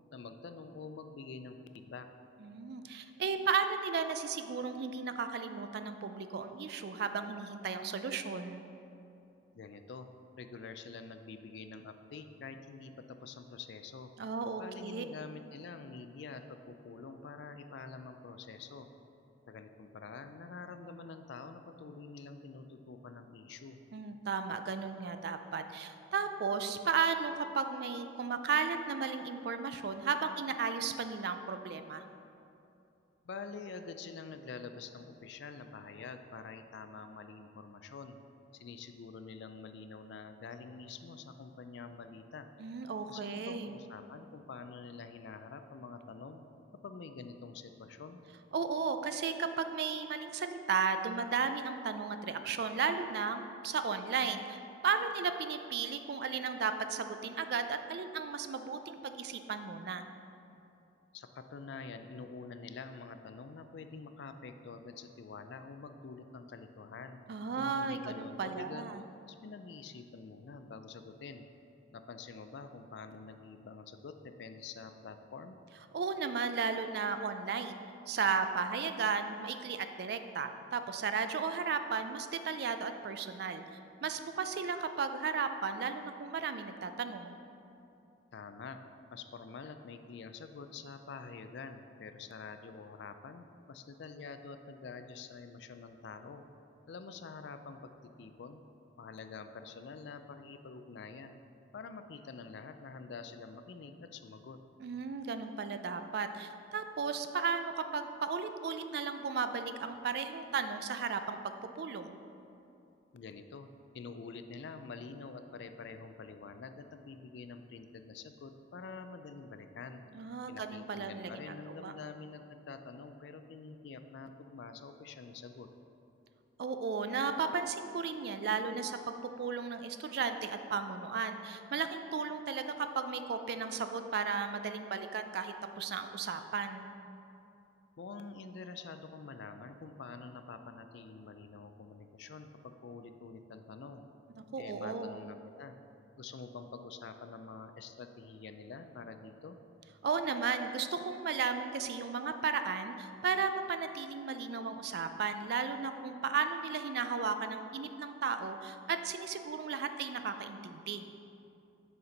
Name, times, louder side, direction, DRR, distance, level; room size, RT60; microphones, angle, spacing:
voice 1, 0.1-2.1 9.5-10.1 10.4-14.1 14.6-18.9 19.5-23.8 33.2-38.2 38.5-42.5 43.1-46.4 46.8-48.2 61.1-67.2 67.6-68.8 69.2-71.5 71.9-75.6 88.3-88.8 89.1-96.4 96.9-97.8 98.2-98.6 99.0-101.4 101.7-104.6 113.1-113.7 113.9-120.0 120.5-125.7 138.0-144.0 144.6-145.7 146.2-149.6, left 4 dB, 65° left, 9 dB, 0.4 m, -47 dB
voice 2, 2.4-8.6 14.2-15.0 23.9-32.0 42.6-43.8 48.5-60.0 67.3-69.0 75.9-83.6 84.0-87.4 104.8-112.2 120.1-121.5 121.8-121.9 126.6-129.0 129.4-136.9 144.4-145.2 150.0-161.0, right 5 dB, 55° right, 9 dB, 0.3 m, -35 dB
6.8 x 4.3 x 5.1 m, 2.7 s
head